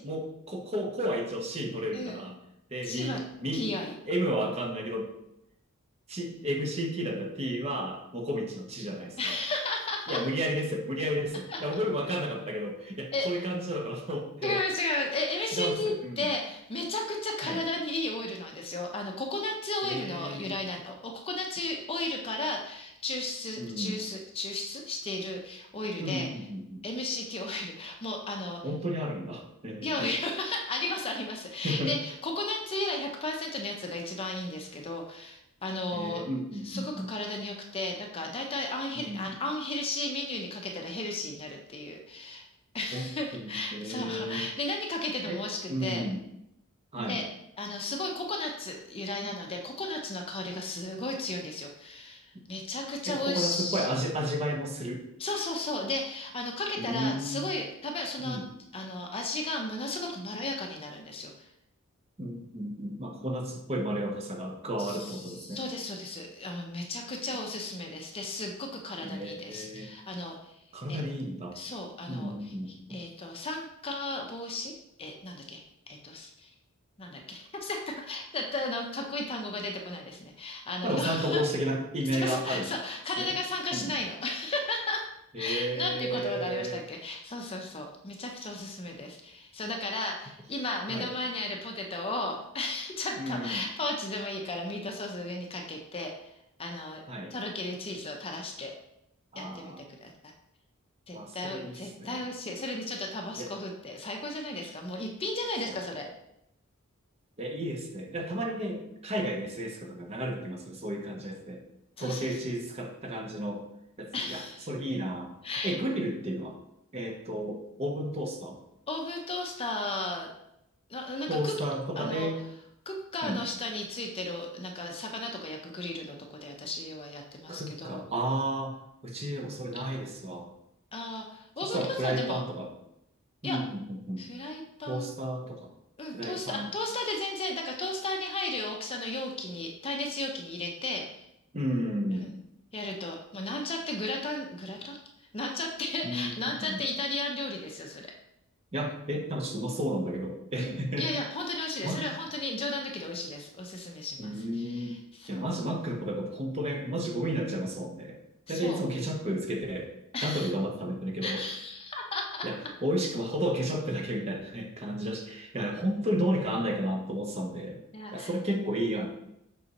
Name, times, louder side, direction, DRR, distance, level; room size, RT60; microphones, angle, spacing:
voice 1, 0.0-2.4 2.7-3.7 4.1-5.1 6.1-9.3 10.1-14.6 15.5-16.2 17.4-17.6 19.8-20.6 23.6-24.0 26.0-26.8 28.6-30.1 31.6-31.9 35.9-37.1 39.0-39.3 42.9-44.5 45.3-45.4 45.7-46.2 46.9-47.2 53.1-55.0 56.8-57.5 58.2-58.5 62.2-65.6 69.0-69.9 70.7-71.6 72.1-73.0 80.8-82.7 83.2-83.3 83.7-84.0 85.3-86.8 90.9-91.1 93.2-93.6 97.1-97.4 99.3-99.8 101.1-102.3 103.4-103.5 105.7-105.8 106.0-106.1 107.4-111.6 112.0-113.6 114.0-115.3 115.6-116.6 116.9-118.6 121.3-122.4 123.2-123.4 127.5-128.7 129.0-130.5 131.6-132.7 133.4-134.2 134.9-135.7 136.1-136.7 141.5-142.3 146.0-146.8 148.7-151.1 151.8-152.0 154.2-155.0 155.3-158.2 158.5-159.9 160.2-161.4 162.4-167.8 168.1-169.3, equal, 30° right, 2 dB, 0.9 m, -33 dB
voice 2, 2.8-3.2 3.5-4.0 9.2-10.2 11.5-11.6 13.1-13.4 14.4-26.3 26.8-28.6 29.8-36.2 36.6-42.5 42.7-46.0 47.0-47.2 47.6-52.2 52.5-53.9 55.2-58.4 58.7-61.3 64.8-70.5 70.9-71.0 71.5-72.3 72.9-74.7 75.0-76.5 77.0-81.4 82.1-85.1 85.4-96.1 96.6-97.0 97.3-98.8 99.4-99.7 100.0-100.3 101.1-106.1 112.0-112.4 114.1-114.7 115.4-115.8 118.9-120.3 120.9-121.5 122.0-122.3 122.9-128.1 130.9-132.4 133.4-133.6 134.2-135.1 136.0-141.0 142.1-142.3 142.7-145.0 145.3-148.1 150.6-155.4 158.5-158.8 160.1-160.5 161.2-162.5 167.9-168.3, left 2 dB, 25° left, 2 dB, 0.7 m, -34 dB
6.6 x 5.4 x 3.0 m, 0.79 s
head